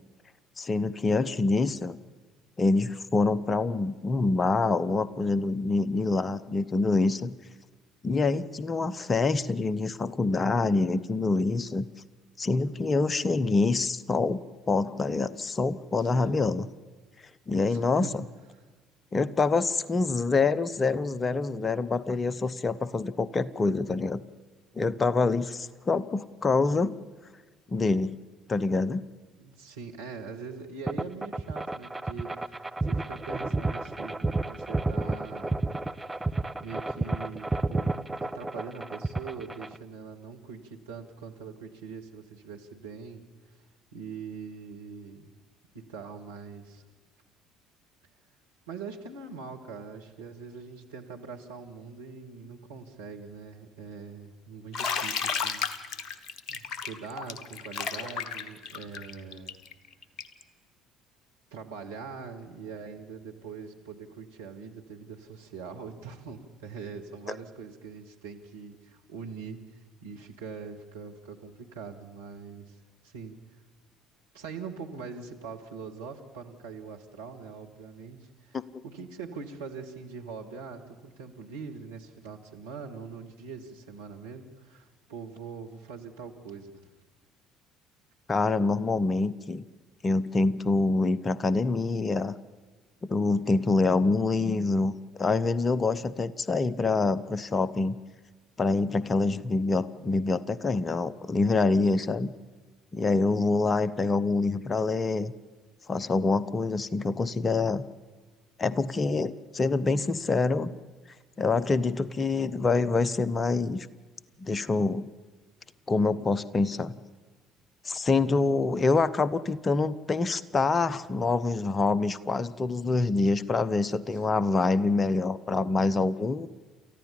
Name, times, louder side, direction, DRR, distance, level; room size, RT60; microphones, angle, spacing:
voice 1, 0.6-2.0 2.6-7.3 8.0-11.9 12.4-14.4 14.7-16.6 17.5-18.2 19.1-24.2 24.7-27.0 27.7-28.2 28.5-29.0 67.3-67.4 88.3-89.6 90.0-92.3 93.0-94.9 95.2-98.0 98.6-102.3 102.9-105.3 105.9-107.8 108.6-110.7 111.4-113.9 114.4-115.1 115.9-116.9 117.8-126.5, left 3 dB, 30° left, 19 dB, 0.9 m, -26 dB
voice 2, 16.0-16.4 17.7-18.1 29.4-35.7 36.2-36.3 36.6-37.9 38.2-43.2 43.9-45.3 45.7-46.8 48.7-55.6 55.9-56.0 56.5-59.6 61.5-72.8 73.0-73.4 74.3-78.6 78.8-86.9 124.3-124.4, right 5 dB, 75° right, 1 dB, 1.9 m, -42 dB
sound 1, 30.9-39.8, right 2 dB, 10° right, 0.8 m, -31 dB
Bathtub (filling or washing), 54.7-60.4, left 6 dB, 50° left, 1.3 m, -33 dB
29.0 x 14.5 x 7.2 m, 1.4 s
figure-of-eight pair, 55°, 0 cm